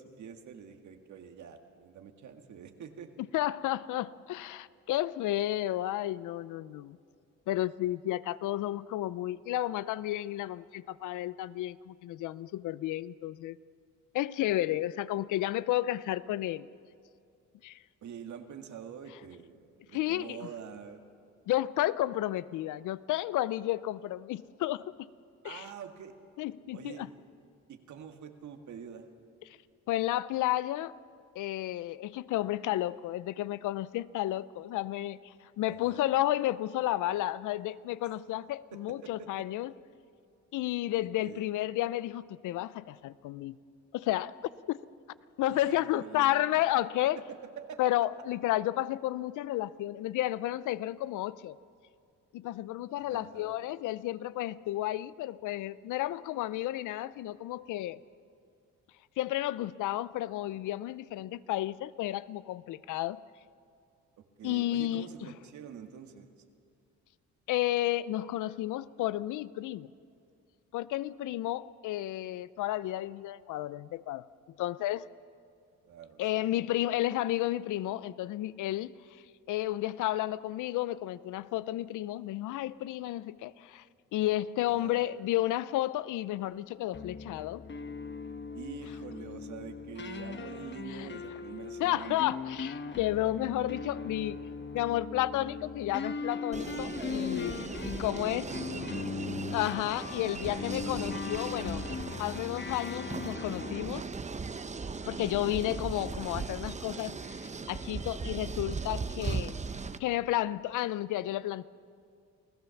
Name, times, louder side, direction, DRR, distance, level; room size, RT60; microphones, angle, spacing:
voice 1, 0.0-3.1 18.0-21.0 25.4-26.1 26.7-27.1 27.7-29.1 35.7-36.1 38.7-39.3 41.2-41.5 45.5-46.4 47.2-47.8 53.1-53.6 64.4-66.3 75.8-76.5 84.8-85.1 88.5-92.4 98.2-99.1 104.9-105.2, right 8 dB, 70° right, 6 dB, 2.0 m, -46 dB
voice 2, 3.3-7.0 7.5-13.6 14.1-16.7 17.6-17.8 19.9-20.4 21.5-25.1 25.4-25.7 26.4-27.1 29.5-29.6 29.9-30.9 31.4-39.7 40.5-43.6 43.9-44.4 44.7-44.8 45.4-47.2 47.8-51.6 52.3-58.0 59.2-63.2 64.4-65.1 67.5-69.9 70.7-74.3 74.6-75.1 76.2-78.9 79.5-83.8 84.1-87.6 90.9-91.1 91.8-94.4 94.7-98.5 99.5-101.8 102.2-104.1 105.0-109.5 110.0-111.6, left 14 dB, 85° left, 18 dB, 0.6 m, -32 dB
sound 1, 86.9-103.9, left 5 dB, 40° left, 1.1 m, -39 dB
sound 2, 96.5-110.0, right 4 dB, 25° right, 0.8 m, -38 dB
28.5 x 16.5 x 7.1 m, 2.4 s
cardioid pair, 90°, 30 cm